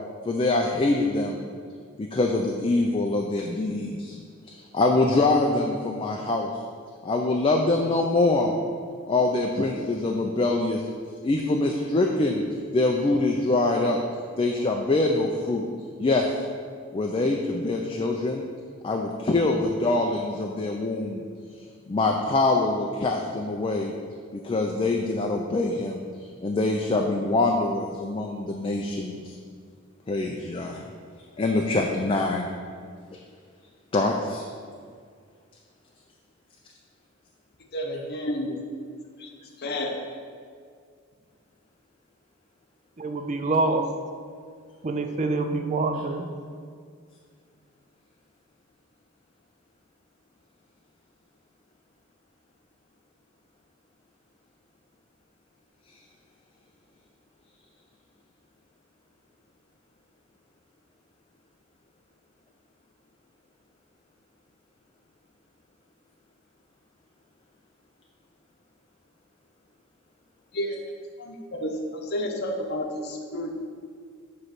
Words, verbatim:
for there I hated them because of the evil of their deeds. I will drive them from my house. I will love them no more, all their princes of rebellious. Ephraim is stricken, their root is dried up. They shall bear no fruit. Yes, were they to bear children, I would kill the darlings of their womb. My power will cast them away, because they did not obey him, and they shall be wanderers among the nations. Praise God. End of chapter nine. Thoughts? Read that again. It's bad. They would be lost when they say they'll be wanderers. Yeah, it's funny because Isaiah talked about this spirit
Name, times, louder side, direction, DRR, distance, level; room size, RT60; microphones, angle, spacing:
voice 1, 0.2-1.5 2.0-4.2 4.5-6.5 7.0-8.5 9.1-10.9 11.2-12.4 12.7-14.0 14.4-15.7 16.0-16.3 16.9-18.5 18.8-21.2 21.9-23.9 24.3-26.0 26.4-29.3 30.1-30.9 31.4-32.5 33.1-33.2 33.9-34.4, left 2 dB, 25° left, 1 dB, 0.4 m, -24 dB
voice 2, 37.7-38.6 39.2-39.3 39.6-40.0 70.5-70.9 71.2-73.5, left 1 dB, 50° left, 2 dB, 0.8 m, -31 dB
voice 3, 43.0-43.9 44.8-46.3, right 3 dB, 35° right, 6 dB, 0.4 m, -26 dB
7.8 x 3.2 x 5.9 m, 2.1 s
head